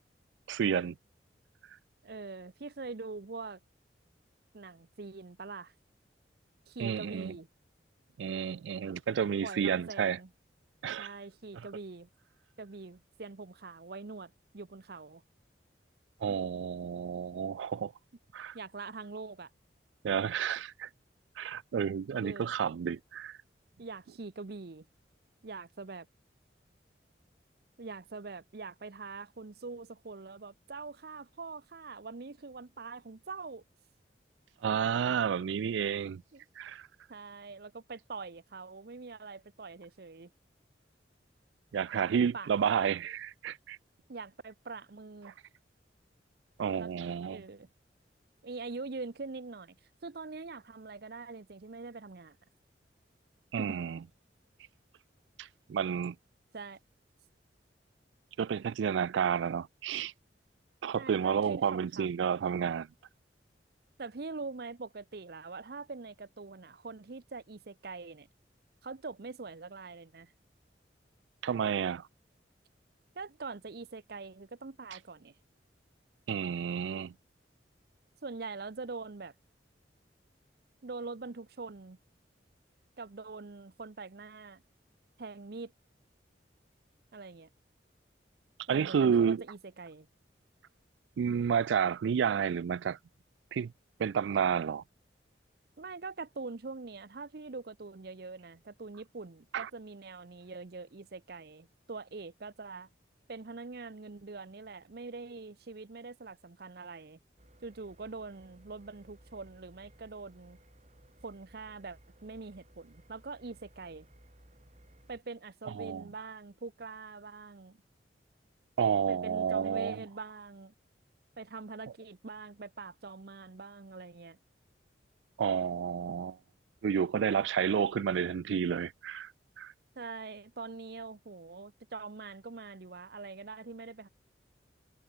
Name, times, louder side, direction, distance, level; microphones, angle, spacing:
voice 1, 0.5-1.0 6.8-7.4 8.2-10.2 10.8-11.1 16.2-17.9 18.3-18.5 20.0-20.9 21.4-23.4 34.6-36.2 36.6-36.9 41.7-43.8 45.3-45.4 46.6-47.4 53.5-54.0 55.4-56.2 58.4-60.1 60.8-62.9 71.4-72.1 76.3-77.1 88.7-89.4 91.2-93.0 93.5-93.7 94.0-94.8 99.5-99.7 115.8-116.1 118.8-120.0 125.4-126.4 126.8-129.3 129.6-129.7, right 7 dB, 85° right, 0.3 m, -30 dB
voice 2, 2.0-3.6 4.5-5.7 6.7-7.5 9.4-10.3 11.0-12.1 12.6-15.2 18.5-19.5 22.2-22.5 23.8-24.9 25.4-26.1 27.8-33.6 36.3-36.4 37.1-40.3 42.3-42.9 44.1-45.3 46.7-47.7 48.4-49.8 50.0-52.4 53.6-53.8 56.5-56.8 60.9-62.3 64.0-68.3 68.8-70.3 73.1-75.3 78.2-79.3 80.8-82.0 83.0-84.6 85.2-85.7 87.1-87.5 88.7-90.1 94.4-94.5 95.8-102.9 103.3-107.2 107.6-110.6 111.2-114.1 115.1-117.8 119.1-120.7 121.4-124.4 130.0-134.1, right 4 dB, 60° right, 0.7 m, -44 dB
sound 1, 107.4-115.2, right 1 dB, 40° right, 5.7 m, -60 dB
head